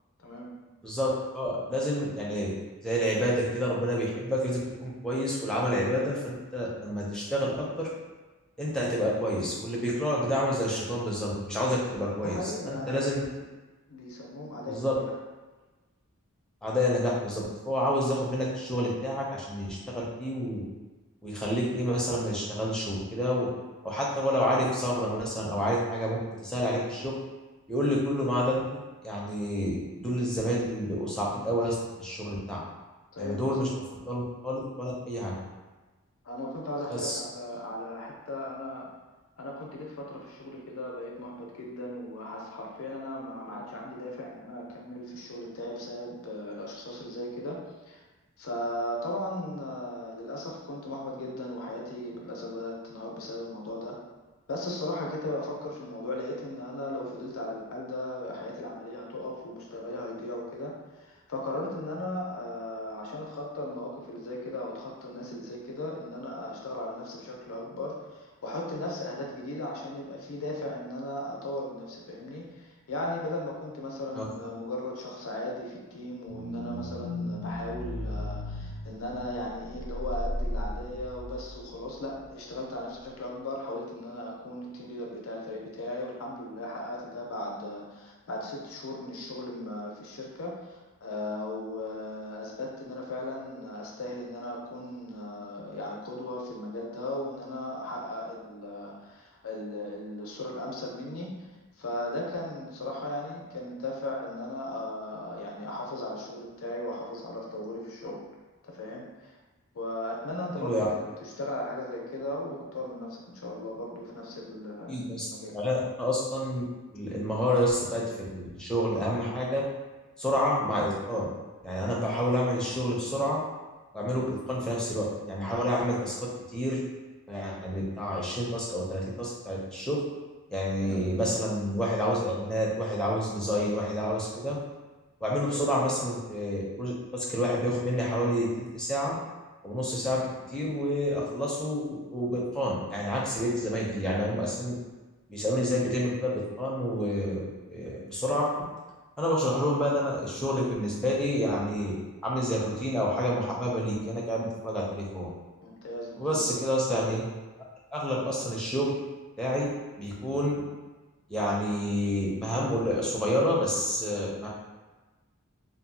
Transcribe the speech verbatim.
بالضبط آه، لازم يعني زي العبادة كده ربنا بيحبك لازم تكون كويس، والعمل عبادة، فأنت لمّا تشتغل أكتر أنت هتبقى كويس، واللي بيكرهك ده عامل زي الشيطان بالضبط، مش عاوزك تبقى ده كويس، فأنت حقيقي لازم أحيانًا بيسموهم أعداء بالضبط. النجاح. أعداء النجاح بالضبط، فهو عاوز ياخد منك الشغل بتاعك عشان يشتغل فيه و ويخلّيك إيه مثلًا ما تشتغلش وكده و أو حتى هو لو عارف ثغرة مثلًا أو عارف حاجة ممكن تسهّل عليك الشغل، يقول لكل ما عدا أنت يعني دول الزمايل اللي بيبقوا صعبين أوي يا اسطى في الشغل بتاعنا، يعني طيب دول مش بُص، بافضّلهم خالص ولا في أي حاجة. أنا كنت عايز أحكي لك بس. على على حتّة. أنا أنا كنت جيت فترة في الشغل كده بقيت محبط جدًا، وحاس حرفيًا أنا ما ما عادش عندي دافع إن أنا أكمّل في الشغل بتاعي بسبب آه، الأشخاص اللي زي كده. فطبعًا آه، للأسف كنت محبط جدًا، وحياتي للأسف بدأت تنهار بسبب الموضوع ده. بس الصراحة جيت أفكّر في الموضوع لقيت إن أنا لو فضلت على الحال ده حياتي العملية هتُقف ومستقبلي هيضيع وكده. فقررت ان انا آه، عشان اتخطى المواقف اللي زي كده او اتخطى الناس اللي زي كده ان انا اشتغل على نفسي بشكل اكبر، واحط لنفسي اهداف جديدة عشان يبقى في دافع ان انا اطور من نفسي، فاهمني؟ يعني بدل ما كنت مثلا آه. مجرد شخص عادي في التيم، وان انا مثلا بحاول آه، ان انا يعني ايه اللي هو ادي اللي عليا وبس وخلاص، لا اشتغلت على نفسي بشكل اكبر، حاولت ان انا اكون التيم ليدر بتاع الفريق بتاعي، والحمد لله حققت ده بعد بعد ست شهور من الشغل م- في الشركة. آه، واثبتت ان انا فعلا استاهل ان انا اكون آه، يعني قدوة في المجال ده، وان انا احقق ال- ال- الصورة الامثل مني. فده كان صراحة يعني كان الدافع ان انا آه، يعني احافظ على الشغل بتاعي واحافظ على تطوري في الشغل. انت فاهم؟ واتمنى انت حلو يا برضو عم. ت- تشتغل على حاجة زي كده وتطور من نفسك ان شاء الله برضو في نفس ال- أكيد يا اسطى، المجال. يعني أنا أصلًا ال المهارة يا اسطى بقت في الشغل أهم حاجة سرعة مع إتقان، يعني أنا باحاول أعمل الشغل بسرعة وأعمله بإتقان في نفس الوقت، يعني باحاول أعمل تاسكات كتير، يعني بتاع عشرين تاسك أو تلاتين تاسك بتاعة الشغل، يعني مثلًا واحد عاوز إعلانات، واحد عاوز design، واحد عاوز كده، وأعمله بسرعة مثلًا في الproject التاسك الواحد بياخد مني حوالي تِلت ساعة أو نُص ساعة بالكتير وأخلّصه وبإتقان، يعني عكس بقية زمايلي، يعني هم أساسًا بيسألوني إزاي بتعمل كده بإتقان وبسرعة، أنا باشرح لهم بقى إن أنا الشغل بالنسبة لي يعني عامل زي الروتين أو حاجة محببة ليك، كأنك قاعد بتتفرج على التليفون، ممتاز وبس ممتاز. كده يا اسطى يعني إيه، أغلب أصلًا الشغل بتاعي بيكون يعني مهام قل صغيرة بس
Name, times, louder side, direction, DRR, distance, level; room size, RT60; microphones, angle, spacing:
voice 1, 0.2-0.5 12.2-13.2 13.9-15.1 33.1-34.0 36.2-38.9 39.4-47.6 47.9-48.0 48.4-54.0 54.5-101.3 101.8-108.2 108.6-109.3 109.7-115.6 130.8-131.0 135.2-135.6 155.6-156.6, left 1 dB, 70° left, -1 dB, 0.6 m, -37 dB
voice 2, 0.8-2.5 2.8-7.9 8.6-12.4 12.7-13.2 14.7-14.9 16.6-20.6 21.2-23.5 23.8-27.1 27.7-32.6 33.2-33.7 34.1-35.3 36.9-37.2 74.1-74.3 110.6-110.9 114.9-115.3 115.5-116.6 116.9-118.0 118.3-119.6 120.2-121.3 121.6-123.4 123.9-126.8 127.3-130.0 130.5-134.6 135.2-139.1 139.6-140.2 140.5-144.7 145.3-147.4 147.7-148.5 149.2-151.9 152.2-155.3 156.2-157.3 157.9-158.9 159.4-159.7 160.0-160.6 161.3-164.5, equal, 5° left, -5 dB, 0.4 m, -29 dB
sound 1, 76.3-81.9 82.3-82.4, left 1 dB, 70° right, 0.6 m, -36 dB
2.7 x 2.3 x 2.6 m, 1.2 s
head